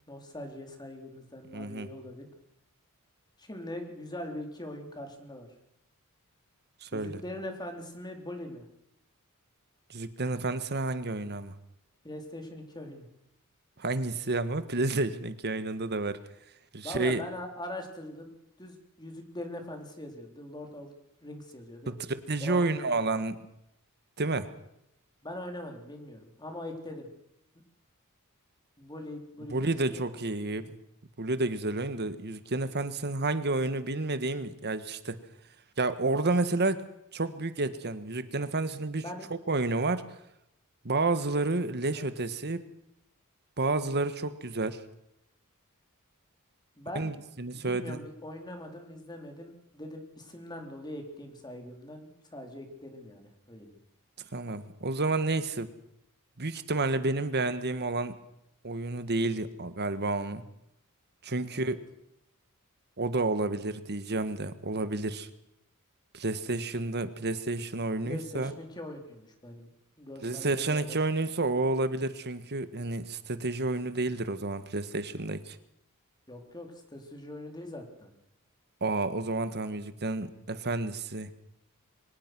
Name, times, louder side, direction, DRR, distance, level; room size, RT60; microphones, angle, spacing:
voice 1, 0.1-2.2 3.4-5.5 6.9-8.7 12.0-13.1 16.8-18.3 18.6-20.9 21.2-21.9 22.4-22.9 25.2-27.1 28.8-30.0 39.0-39.3 41.9-42.1 46.8-47.1 47.5-53.8 61.5-61.8 68.0-69.7 70.0-70.9 76.3-78.1, left 1 dB, 20° left, 4 dB, 3.9 m, -42 dB
voice 2, 1.5-1.9 6.8-7.2 9.9-11.5 13.8-16.2 16.7-17.2 21.9-23.3 24.2-24.5 29.5-30.8 31.2-35.2 35.8-36.8 37.1-39.0 39.3-40.1 40.8-42.6 43.6-44.8 46.9-48.0 54.3-55.7 56.4-58.2 58.6-60.4 61.2-61.8 63.0-65.3 66.1-68.5 70.2-75.6 78.8-81.4, right 2 dB, 50° right, 12 dB, 1.5 m, -30 dB
24.5 x 19.0 x 6.2 m, 0.81 s
head